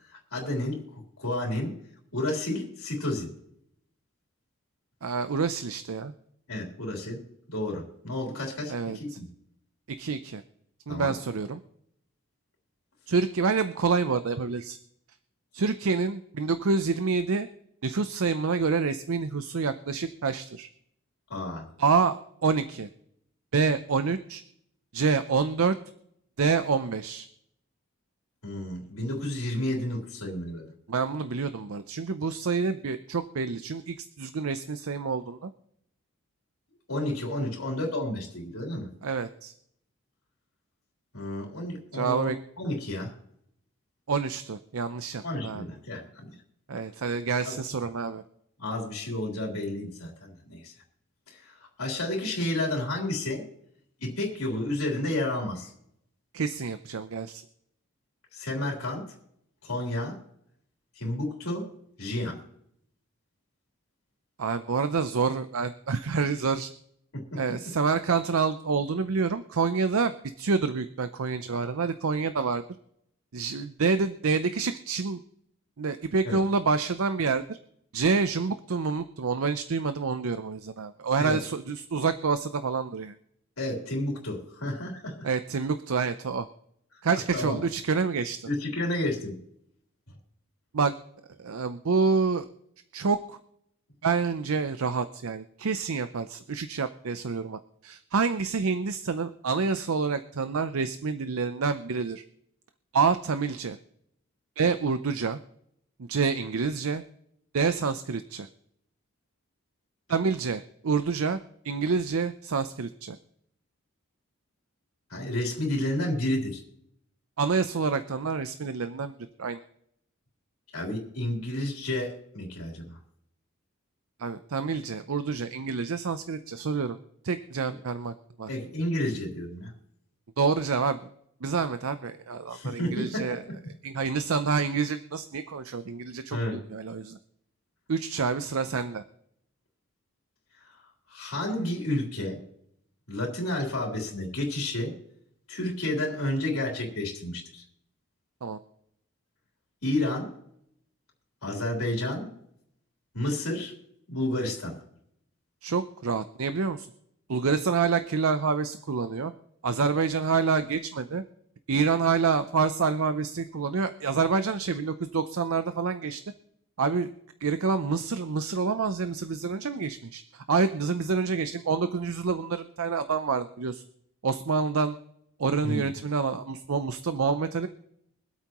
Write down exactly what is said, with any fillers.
Adenin, guanin, urasil, sitozin. Ee, Urasil işte ya. Evet, urasil. Doğru. Ne oldu? Kaç kaç? İki iki Evet. mi? iki iki. Şimdi ben Tamam. soruyorum. Türkiye, bence bu kolay bu arada yapabilirsin. Türkiye'nin bin dokuz yüz yirmi yedi nüfus sayımına göre resmi nüfusu yaklaşık kaçtır? Aa, A on iki, B on üç, C on dört, D on beş. hmm, bin dokuz yüz yirmi yedi nüfus sayımına göre. Ben bunu biliyordum bu arada. Çünkü bu sayı bir- çok belli. Çünkü X düzgün resmi sayım olduğunda. on iki, on üç, on dört, on beş diye gidiyor değil mi? Evet. Hmm, on, Cevabı on, bek- on iki ya. on üçtü. Yanlış yaptın on üç abi. mi? Evet, hadi. Evet, hadi gelsin sorun abi. Az bir şey olacağı belliydi zaten de. Neyse. Aşağıdaki şehirlerden hangisi İpek yolu üzerinde yer almaz? Kesin yapacağım, gelsin. Semerkant, Konya, Timbuktu, Jiyan. Abi bu arada zor. Ben zor. Evet, Semerkant'ın al- olduğunu biliyorum. Konya'da bitiyordur büyük ihtimal, Konya civarında. Hadi Konya'da vardır. J- D'de, D'deki şık Çin ne, İpek Evet. yolunda başlayan bir yerdir. C Jumbuktu mu Mumuktu mu? Onu ben hiç duymadım, onu diyorum o yüzden abi. O herhalde Evet. so- düz- uzak Doğu Asya'da falandır yani. Evet, Timbuktu. Evet, Timbuktu, evet o. Kaç kaç oldu? Tamam. üç iki öne mi geçti? üç iki öne geçtim. Bak e, bu çok bence rahat yani. Kesin yaparsın. üç üç yap diye soruyorum ha. Hangisi Hindistan'ın anayasal olarak tanınan resmi dillerinden biridir? A. Tamilce, B. Urduca, C. İngilizce, D. Sanskritçe. Tamilce, Urduca, İngilizce, Sanskritçe. Yani resmi dillerinden biridir. Anayasal olarak tanınan resmi dillerinden biridir. Aynen. Yani İngilizce mi ki acaba? Abi, Tamilce, Urduca, İngilizce, Sanskritçe soruyorum. Tek cevap verme hakkı var. Evet, İngilizce diyorum ya. Doğru cevap. Bir zahmet abi. Ya adamlar İngilizce, Hindistan daha İngilizce nasıl, niye konuşuyor? İngilizce çok Evet. bilmiyor öyle, o yüzden. üç üç abi, sıra sende. Hangi ülke Latin alfabesine geçişi Türkiye'den önce gerçekleştirmiştir? Tamam. İran, Azerbaycan, Mısır, Bulgaristan. Çok rahat. Niye biliyor musun? Bulgaristan hala Kiril alfabesi kullanıyor. Azerbaycan hala geçmedi. İran hala Fars alfabesini kullanıyor. Azerbaycan şey bin dokuz yüz doksanlarda falan geçti. Abi geri kalan Mısır, Mısır olamaz ya. Mısır bizden önce mi geçmiş? Evet, Mısır bizden önce geçti. on dokuzuncu yüzyılda bunların bir tane adam vardı biliyorsun. Osmanlı'dan oranın Hmm. yönetimini alan Mus- Mustafa Muhammed Ali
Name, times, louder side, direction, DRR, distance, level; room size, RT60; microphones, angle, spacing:
voice 1, 0.1-0.8 1.2-1.7 2.1-3.3 6.5-7.2 7.5-9.3 10.9-11.2 21.3-21.7 28.4-30.7 36.9-38.9 41.1-42.3 42.6-43.1 45.2-46.3 47.4-47.6 48.6-50.7 51.3-51.5 51.8-53.4 54.0-55.7 58.3-59.1 59.6-60.2 61.0-61.7 62.0-62.4 67.1-67.4 76.2-76.4 81.2-81.4 83.6-85.3 87.3-87.6 88.5-89.4 115.1-116.6 120.7-123.0 127.7-127.8 128.5-129.7 132.5-133.6 136.3-136.6 141.1-142.4 143.1-144.9 145.5-147.6 149.8-150.3 151.4-152.3 153.1-153.7 154.1-154.8 175.6-175.9, left 1 dB, 85° left, -1 dB, 3.5 m, -31 dB
voice 2, 5.0-6.1 8.7-9.0 10.0-10.4 10.9-11.6 13.1-14.8 15.5-17.5 17.8-20.7 21.8-22.9 23.5-24.4 24.9-25.8 26.4-27.3 30.9-35.5 39.0-39.5 41.9-42.4 44.1-45.6 46.7-48.2 56.3-57.4 64.4-66.7 67.4-72.6 73.3-75.2 75.8-77.6 77.9-83.1 85.2-86.5 87.0-88.5 90.7-90.9 91.4-92.4 92.9-93.4 94.0-102.2 102.9-103.8 104.6-105.4 106.1-107.0 107.5-108.5 110.1-111.4 111.6-113.2 117.4-119.1 119.4-119.6 124.2-127.0 127.2-128.1 128.4-128.5 130.4-131.0 131.4-133.4 133.8-137.2 137.9-139.0 148.4-148.6 155.6-156.9 157.3-159.3 159.6-161.2 161.7-166.2 166.8-167.1 167.4-173.8 174.2-175.0 175.4-177.7, right 5 dB, 80° right, 11 dB, 0.6 m, -27 dB
24.5 x 8.4 x 3.0 m, 0.73 s
head